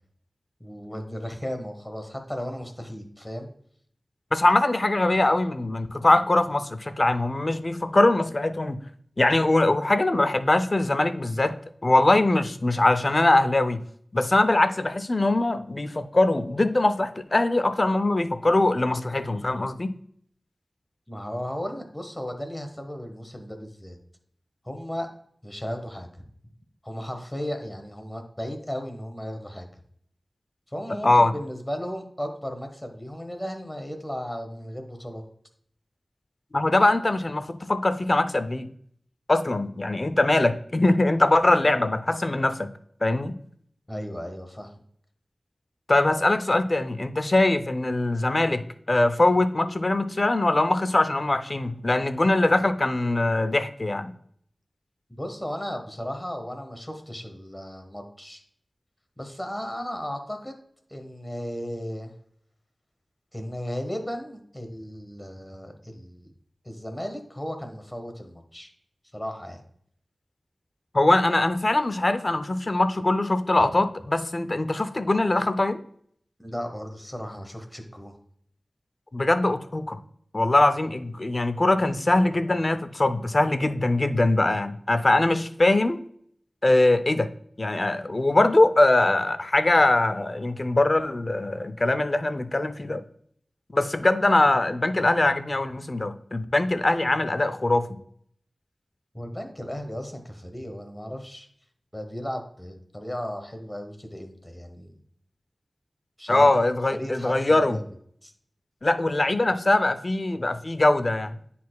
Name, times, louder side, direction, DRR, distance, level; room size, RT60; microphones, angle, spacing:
voice 1, 0.6-3.5 21.1-24.0 24.6-25.1 25.4-26.3 26.8-29.7 30.7-35.2 43.9-44.7 55.2-58.4 59.2-60.5 60.9-62.1 63.3-66.3 66.6-68.7 69.1-69.6 76.4-78.2 99.1-101.5 101.9-105.0 106.2-106.5 106.9-108.0 108.2-108.3, equal, 15° left, 5 dB, 1.4 m, -35 dB
voice 2, 4.3-8.8 9.2-11.6 11.8-13.8 14.1-19.9 31.0-31.3 36.5-38.7 39.3-42.7 43.0-43.3 45.9-54.1 70.9-75.8 79.1-80.0 80.3-86.0 86.6-87.3 87.6-93.0 93.7-97.9 106.3-107.8 108.8-111.3, left 2 dB, 45° left, 11 dB, 0.5 m, -22 dB
10.0 x 4.2 x 2.3 m, 0.64 s
cardioid pair, 45°, 0 cm